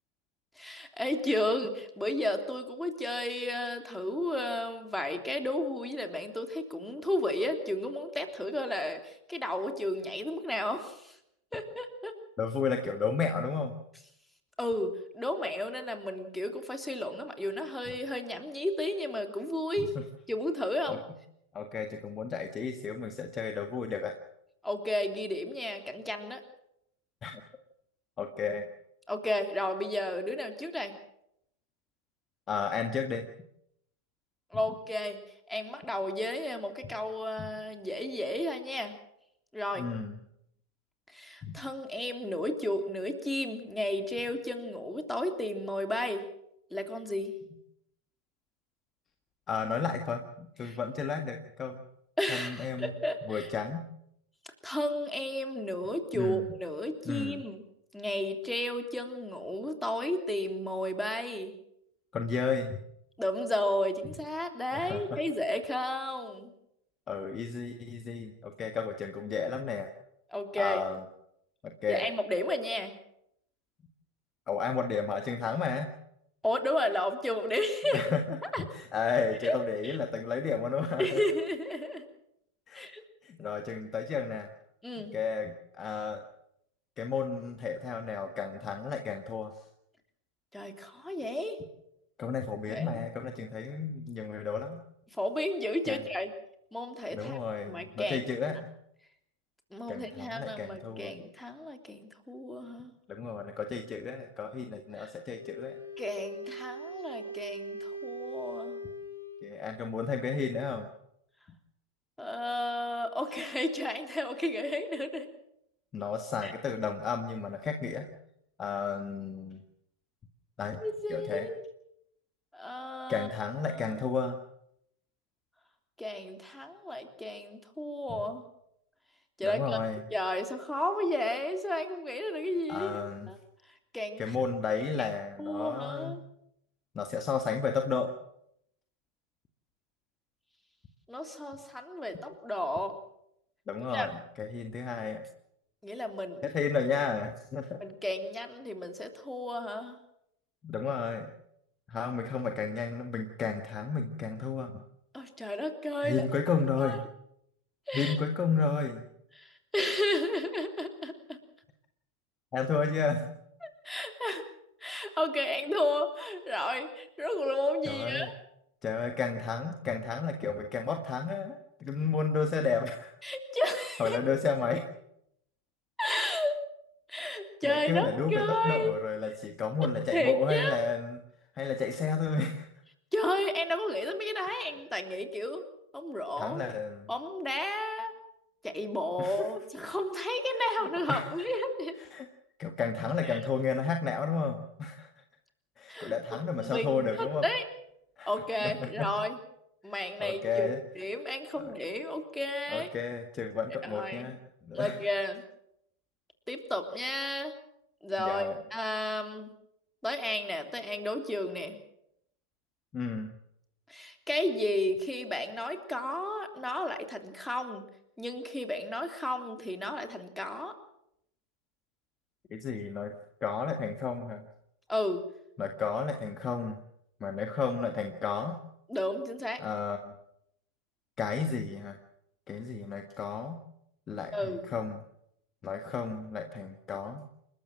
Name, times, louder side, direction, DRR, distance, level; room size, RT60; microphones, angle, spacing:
voice 1, 0.6-11.2 11.5-12.2 14.6-19.9 20.3-21.0 24.6-26.4 29.1-31.0 34.5-35.2 35.5-39.0 39.5-39.9 41.1-46.2 46.7-47.3 50.6-50.8 52.2-53.5 54.4-57.6 57.9-61.5 63.2-66.5 70.3-70.8 71.9-72.9 76.4-78.0 78.4-78.6 79.4-79.6 79.8-80.0 81.0-82.1 82.7-83.0 84.8-85.1 90.5-91.6 92.7-93.0 95.2-96.3 96.7-97.4 97.7-98.2 99.7-102.9 104.9-105.1 106.0-108.8 112.2-115.3 116.4-116.5 120.8-121.6 122.5-123.3 123.7-124.0 126.0-128.4 129.4-129.8 130.1-132.9 133.3-133.4 133.9-134.3 135.0-135.1 135.4-136.2 141.1-143.0 143.9-144.1 145.8-146.4 147.8-150.0 155.1-156.3 156.8-157.0 157.9-158.2 159.4-161.4 163.6-164.4 164.8-168.3 173.2-174.2 176.0-176.6 177.1-179.0 179.8-180.8 183.1-185.6 185.9-186.6 187.1-188.1 188.6-192.0 193.3-193.4 195.9-197.6 198.3-199.4 199.8-202.9 203.8-204.3 204.7-205.4 206.5-207.5 208.0-209.5 210.0-211.8 213.9-217.8 218.2-220.7 224.9-225.2 228.9-229.6 234.3-234.7, left 1 dB, 5° left, 5 dB, 3.3 m, -33 dB
voice 2, 12.4-13.7 20.9-21.0 21.5-24.1 27.2-27.4 28.2-28.7 32.5-33.3 39.8-40.2 41.4-41.5 49.5-51.8 52.3-52.9 53.3-53.9 56.1-56.5 57.1-57.4 62.1-62.8 64.7-65.2 67.1-69.9 70.6-71.0 71.6-72.1 74.5-75.9 77.9-81.2 82.7-82.9 83.2-84.5 85.0-86.3 87.0-89.5 92.2-94.8 95.9-96.0 97.1-98.7 99.9-101.1 103.1-105.8 109.4-110.9 115.9-118.1 118.6-119.6 120.6-120.8 121.1-121.5 123.1-124.4 129.4-130.0 132.7-133.3 134.2-136.2 137.0-138.1 143.7-144.1 144.4-145.2 146.4-147.8 150.6-151.3 151.9-154.8 156.0-157.0 157.9-159.0 162.5-163.3 167.9-168.3 168.8-173.1 174.0-174.9 177.6-181.2 181.6-182.7 184.4-184.7 186.4-187.1 189.2-189.5 191.1-191.3 192.1-192.3 192.6-195.1 195.8-197.4 198.2-198.3 198.6-199.1 199.8-199.9 200.2-200.8 201.6-201.7 202.7-205.0 208.2-208.6 212.9-213.3 222.5-223.2 223.4-224.4 225.6-226.8 227.2-228.6 229.6-230.1 231.2-232.0 232.5-233.6 234.1-235.0 235.6-237.2, left 5 dB, 25° left, 5 dB, 1.8 m, -32 dB
Wind instrument woodwind instrument, 105.3-109.6, right 1 dB, 80° left, 5.4 m, -40 dB
29.0 x 13.5 x 7.6 m, 0.75 s
figure-of-eight pair, 90°, 0 cm